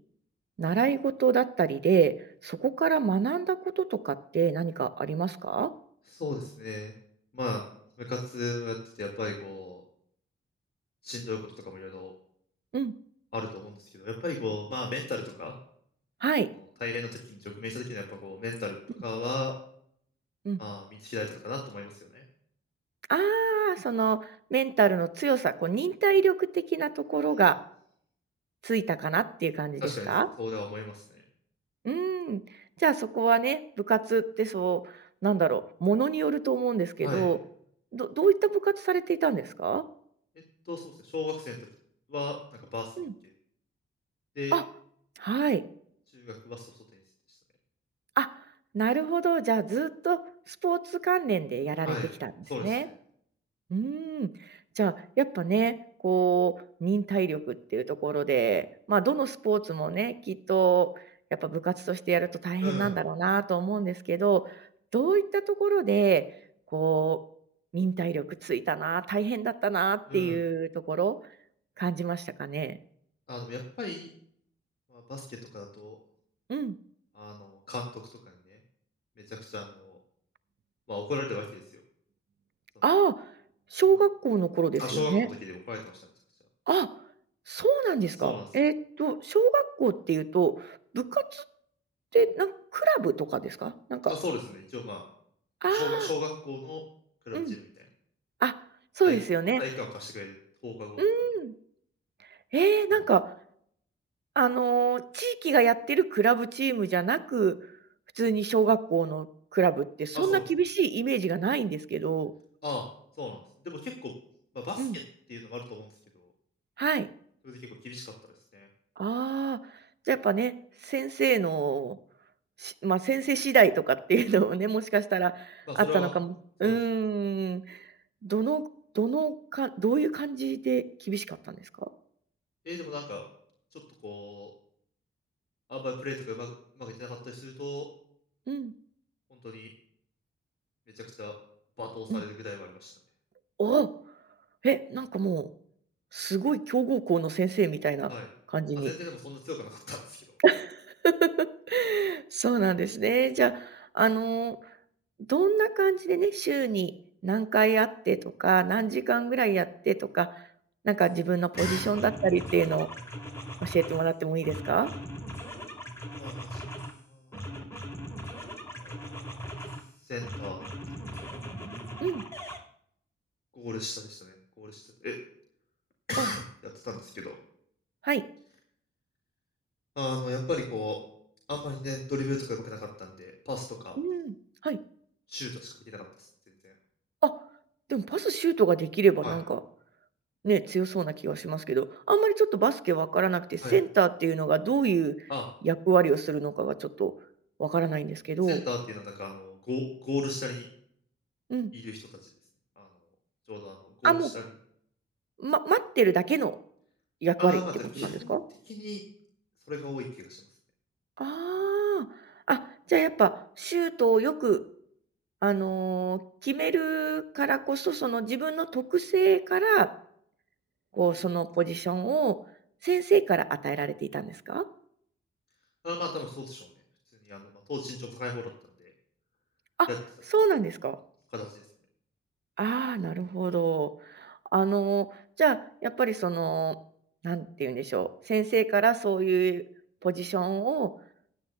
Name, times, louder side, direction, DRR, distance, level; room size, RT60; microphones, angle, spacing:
voice 1, 0.6-2.1 2.4-5.7 12.7-12.9 16.2-16.5 20.4-20.6 23.1-27.6 28.6-29.8 30.1-30.3 31.8-32.4 32.8-35.0 35.2-37.4 37.9-39.8 43.0-43.1 44.5-44.6 45.2-45.6 48.2-48.3 48.7-50.2 50.5-52.0 52.2-52.3 52.6-52.9 53.7-55.8 56.0-56.5 56.8-60.9 61.4-64.6 64.9-66.2 66.7-67.2 67.7-71.2 71.8-72.8 76.5-76.8 82.8-83.2 83.7-85.3 86.7-86.9 87.5-91.4 92.1-94.1 95.6-96.1 97.3-97.5 98.4-98.5 99.0-99.6 101.0-101.5 102.5-103.3 104.4-107.6 108.2-109.3 109.5-112.3 114.8-115.0 116.8-117.1 119.0-119.6 120.1-120.5 120.8-122.0 122.6-126.3 126.6-127.9 128.2-128.7 128.9-131.6 131.8-131.9 138.5-138.7 142.1-142.2 143.6-143.9 144.6-145.5 146.1-148.1 148.5-148.9 150.4-154.6 155.3-156.9 157.2-160.3 160.8-162.9 163.6-164.9 172.0-172.2 176.2-176.3 178.0-178.2 184.0-184.3 184.6-184.8 187.2-187.3 187.9-189.6 190.4-195.3 195.6-197.1 197.6-198.6 201.5-201.7 204.0-204.3 205.4-206.6 207.2-207.6 208.0-208.4 211.2-212.1 212.5-214.6 215.4-219.9 221.0-222.4 222.8-224.7 229.8-229.9 230.3-231.0 232.6-235.1 235.4-236.8 237.2-239.6 240.0-240.9, right 6 dB, 55° right, 15 dB, 0.6 m, -26 dB
voice 2, 6.0-6.9 7.3-7.6 8.0-9.8 11.0-12.1 13.3-15.5 16.5-19.5 20.6-22.2 27.3-27.4 29.8-31.2 37.0-37.3 40.6-41.7 42.1-42.4 42.7-43.0 43.2-43.3 44.4-44.6 46.1-47.0 47.3-47.4 51.8-52.1 52.4-52.9 62.6-63.0 70.1-70.4 73.3-74.1 74.9-76.0 77.1-78.6 79.3-80.0 80.9-81.7 82.8-82.9 84.8-86.0 86.3-86.4 88.2-88.5 94.1-95.0 95.7-96.8 97.3-97.8 99.0-99.2 99.6-100.3 100.6-101.0 110.1-110.4 112.6-112.8 113.1-114.1 114.5-115.0 115.3-116.3 117.4-118.1 118.5-118.7 125.7-126.1 126.6-126.8 132.7-133.3 133.7-134.5 135.7-137.9 139.3-139.7 140.9-141.3 141.8-142.9 148.1-148.3 148.7-150.2 161.6-161.9 166.2-167.2 167.5-167.7 168.8-169.5 169.8-170.6 170.9-171.2 173.5-175.2 176.1-177.4 180.0-181.0 181.5-184.0 185.3-186.3 186.6-186.7 189.2-189.4 193.6-193.8 195.3-195.5 198.4-200.7 201.7-202.3 202.8-202.9 203.4-204.4 207.4-208.3 208.6-209.0 209.7-210.4 221.1-221.2 225.8-226.7 227.2-228.5 228.8-228.9 229.9-230.0 231.3-231.7, left 2 dB, 50° left, 3 dB, 1.9 m, -36 dB
sound 1, 161.0-161.2 161.5-164.1 164.4-167.0 167.3-169.9 170.2-172.6, equal, 15° left, 2.7 m, -40 dB
16.5 x 11.0 x 2.2 m, 0.64 s
cardioid pair, 70°, 21 cm